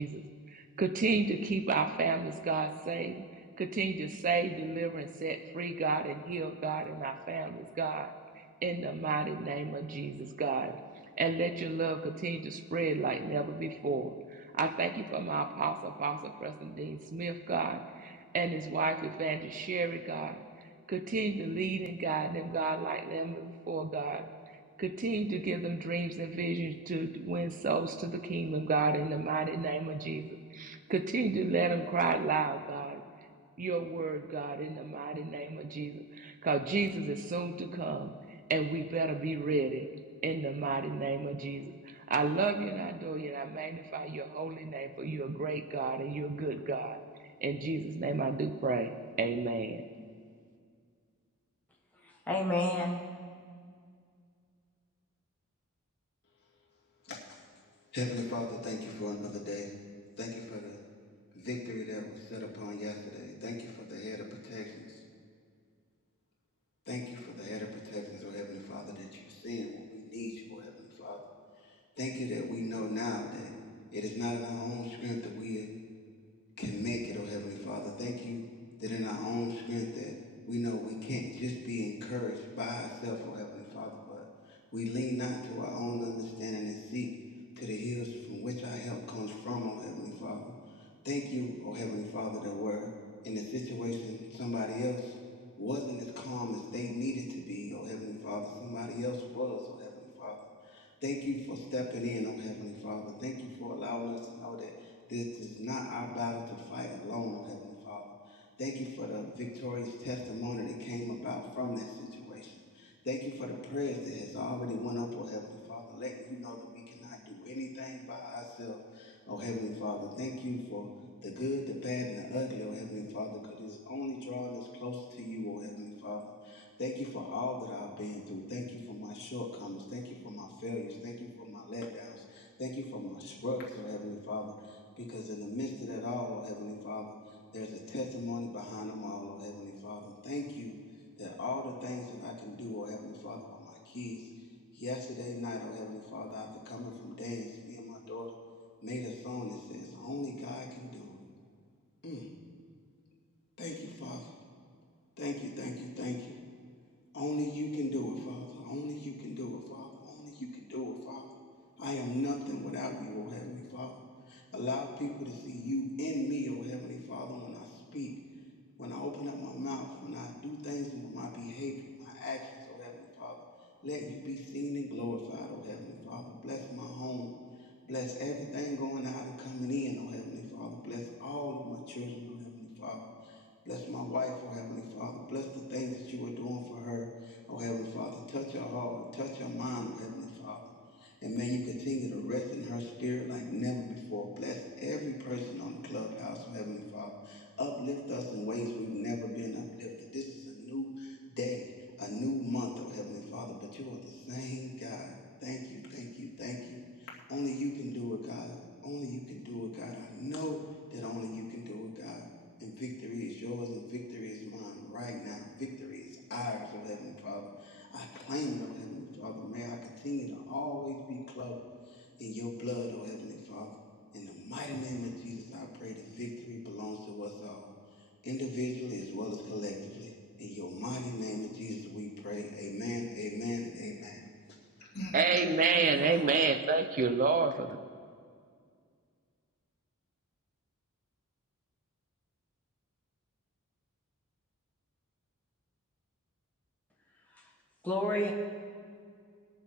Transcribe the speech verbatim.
Jesus. Continue to keep our families, God, safe. Continue to save, deliver, and set free, God, and heal, God, in our families, God, in the mighty name of Jesus, God. And let your love continue to spread like never before. I thank you for my apostle, Apostle Preston Dean Smith, God, and his wife, Evangelist Sherry, God. Continue to lead and guide them, God, like never before, God. Continue to give them dreams and visions to win souls to the kingdom, God, in the mighty name of Jesus. Continue to let them cry loud, God, your word, God, in the mighty name of Jesus. Because Jesus is soon to come, and we better be ready in the mighty name of Jesus. I love you and I adore you, and I magnify your holy name, for you're a great God and you're a good God. In Jesus' name I do pray. Amen. Amen. Heavenly Father, thank you for another day. Thank you for the victory that was set upon yesterday. Thank you for the head of protections. Thank you for the head of protections, oh Heavenly Father, that you're seeing what we need you, oh Heavenly Father. Thank you that we know now that it is not in our own strength that we can make it, oh Heavenly Father. Thank you that in our own strength that we know we can't just be encouraged by ourselves, oh Heavenly Father, but we lean not to our own understanding and seek to the hills from which our help comes from, oh Heavenly Father. Thank you, oh Heavenly Father, that we're in a situation somebody else wasn't as calm as they needed to be, oh Heavenly Father. Somebody else was, oh Heavenly Father. Thank you for stepping in, oh Heavenly Father. Thank you for allowing us to know that this is not our battle to fight alone, oh Heavenly Father. Thank you for the victorious testimony that came about from that situation. Thank you for the prayers that has already went up, oh Heavenly Father, letting you know that we cannot do anything by ourselves, oh Heavenly Father. Thank you for the good, the bad, and the ugly, oh Heavenly Father, because it's only drawing us closer to you, oh Heavenly Father. Thank you for all that I've been through. Thank you for my shortcomings. Thank you for my failures. Thank you for my letdowns. Thank you for my struggles, oh Heavenly Father, because in the midst of that all, oh Heavenly Father, there's a testimony behind them all, oh Heavenly Father. Thank you that all the things that I can do, oh Heavenly Father, with my kids. Yesterday night, oh Heavenly Father, after coming from dance, me and my daughter made a song that says, only God can do it. Mm. Thank you, Father. Thank you, thank you, thank you. Only you can do it, Father. Only you can do it, Father. Only you can do it, Father. I am nothing without you, oh Heavenly Father. Allow people to see you in me, oh Heavenly Father, when I speak, when I open up my mouth, when I do things with my behavior, my actions, oh Heavenly Father. Let you be seen and glorified, oh Heavenly Father. Bless my home. Bless everything going out and coming in, oh Heavenly Father. Bless all of my children, oh Heavenly Father. Bless my wife, oh Heavenly Father. Bless the things that you are doing for her, oh Heavenly Father. Touch her heart, touch her mind, oh Heavenly Father. And may you continue to rest in her spirit like never before. Bless every person on the clubhouse, oh Heavenly Father. Uplift us in ways we've never been uplifted. This is a new day, a new month, oh Heavenly Father. But you are the same God. Thank you, thank you, thank you. Only you can do it, God. Only you can do it, God. I know that only you can do it, God. And victory is yours and victory is mine right now. Victory is ours, oh Heavenly Father. I claim it, oh Heavenly Father. May I continue to always be clothed in your blood, oh Heavenly Father. In the mighty name of Jesus, I pray that victory belongs to us all, individually as well as collectively. In your mighty name of Jesus, we pray. Amen, amen, and amen. Amen, amen. Thank you, Lord, for the glory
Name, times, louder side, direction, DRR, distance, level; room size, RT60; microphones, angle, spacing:
voice 1, 0.0-3.2 3.6-10.8 11.2-20.4 20.9-24.3 24.8-33.0 33.6-39.9 40.2-47.0 47.4-49.8 235.1-237.8, right 3 dB, 35° right, 9 dB, 0.5 m, -32 dB
voice 2, 52.3-53.0 235.7-236.3 247.8-248.3, left 1 dB, 5° left, -2 dB, 1.1 m, -31 dB
voice 3, 57.0-57.4 57.9-59.7 60.2-60.8 61.3-65.0 66.9-71.2 71.6-73.5 73.9-75.7 76.6-78.4 78.8-80.2 80.5-87.1 87.6-92.9 93.2-95.1 95.6-120.9 121.2-140.8 141.2-144.3 144.7-148.3 148.8-151.2 152.0-152.3 153.6-154.3 155.2-156.4 157.1-161.3 161.8-164.0 164.3-168.1 168.8-173.4 173.8-190.7 191.0-201.7 202.0-210.6 210.9-212.3 212.6-223.7 224.1-230.1 230.4-234.2 234.9-235.4, left 2 dB, 50° left, -5 dB, 2.3 m, -38 dB
20.5 x 6.9 x 4.5 m, 2.1 s
head